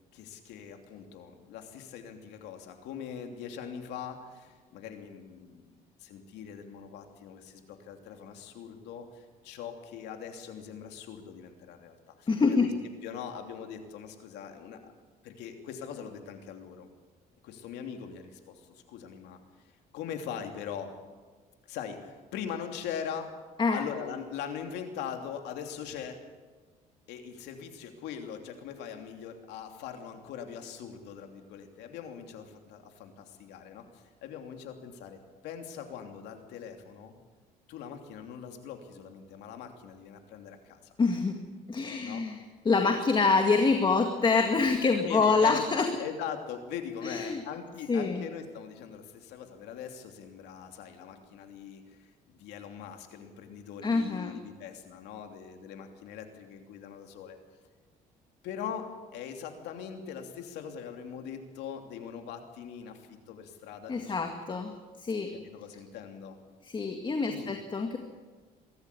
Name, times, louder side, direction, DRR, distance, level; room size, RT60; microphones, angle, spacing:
voice 1, 0.1-5.7 6.0-12.7 13.0-14.9 15.2-16.9 17.4-19.4 19.9-20.9 21.7-23.3 23.7-26.2 27.1-37.1 37.7-40.9 42.0-42.3 45.0-52.0 52.3-57.4 58.4-64.6 65.3-66.4 67.3-67.5, left 8 dB, 85° left, 5 dB, 3.0 m, -41 dB
voice 2, 12.3-12.7 23.6-23.8 41.0-41.4 41.7-45.9 47.0-47.4 47.9-48.2 53.8-54.4 63.9-64.7 65.0-65.3 66.6-68.0, left 4 dB, 30° left, 5 dB, 2.0 m, -26 dB
23.0 x 14.0 x 9.9 m, 1.4 s
cardioid pair, 110°, 17 cm